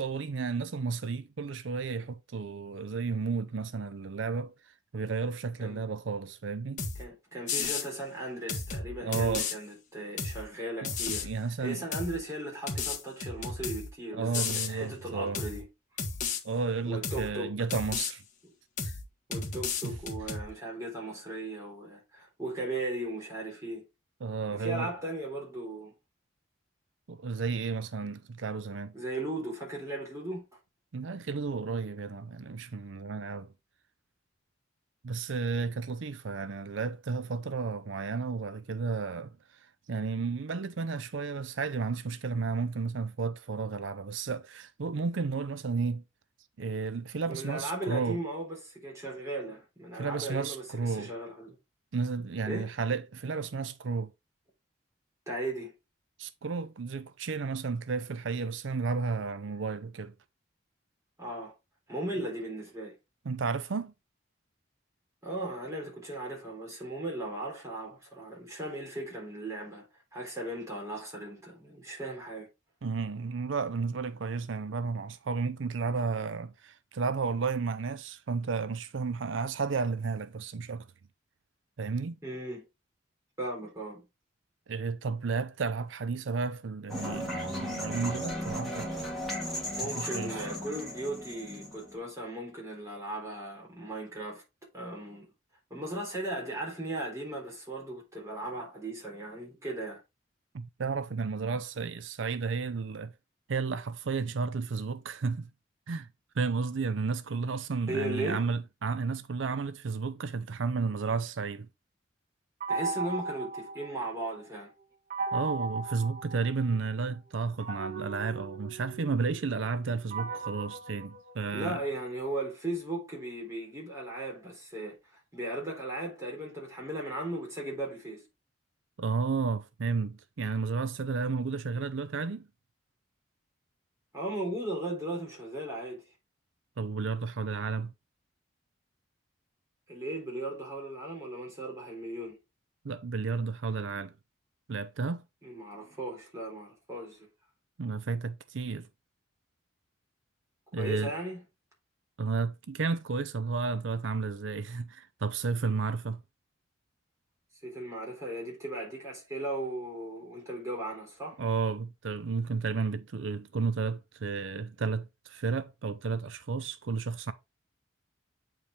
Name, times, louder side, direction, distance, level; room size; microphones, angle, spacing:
voice 1, 0.0-6.8 9.0-9.5 10.8-10.9 11.2-11.8 14.1-15.4 16.4-18.2 18.8-19.0 19.8-20.0 24.2-24.9 27.1-29.0 30.9-33.5 35.0-46.0 46.6-48.2 49.9-51.1 51.9-54.1 56.2-60.1 63.3-63.9 72.8-80.9 81.8-82.2 84.7-89.1 89.7-90.4 100.5-103.1 103.5-105.5 105.9-106.1 106.4-111.7 115.3-121.8 129.0-132.5 136.8-137.9 142.8-144.1 144.7-145.2 147.8-148.9 150.7-151.1 152.2-156.2 161.4-167.3, right 4 dB, 85° right, 0.5 m, -32 dB
sound 1, 6.8-7.0 7.5-7.9 8.5-9.5 10.2-10.4 10.8-11.3 11.9-12.2 12.7-13.9 14.3-14.7 15.3-15.6 16.0-16.4 17.0-17.3 17.7-18.1 18.8-19.0 19.3-20.5, left 5 dB, 40° left, 1.3 m, -33 dB
voice 2, 7.0-15.7 16.8-17.6 19.3-23.8 24.5-25.9 28.9-30.5 47.3-51.6 52.5-52.7 55.3-55.7 61.2-61.5 61.9-63.0 65.2-69.9 70.1-72.5 82.2-82.6 83.4-84.1 89.7-94.4 94.7-95.3 95.7-100.0 107.9-108.5 112.7-114.7 120.3-120.4 121.5-128.3 134.1-136.0 139.9-142.4 145.4-147.3 150.8-151.4 157.6-161.4, right 1 dB, 15° right, 3.8 m, -37 dB
sound 2, 86.9-91.9, equal, ahead, 2.7 m, -36 dB
sound 3, 112.6-114.4 115.1-116.9 117.6-121.9, right 3 dB, 45° right, 1.7 m, -37 dB
8.7 x 4.6 x 3.3 m
head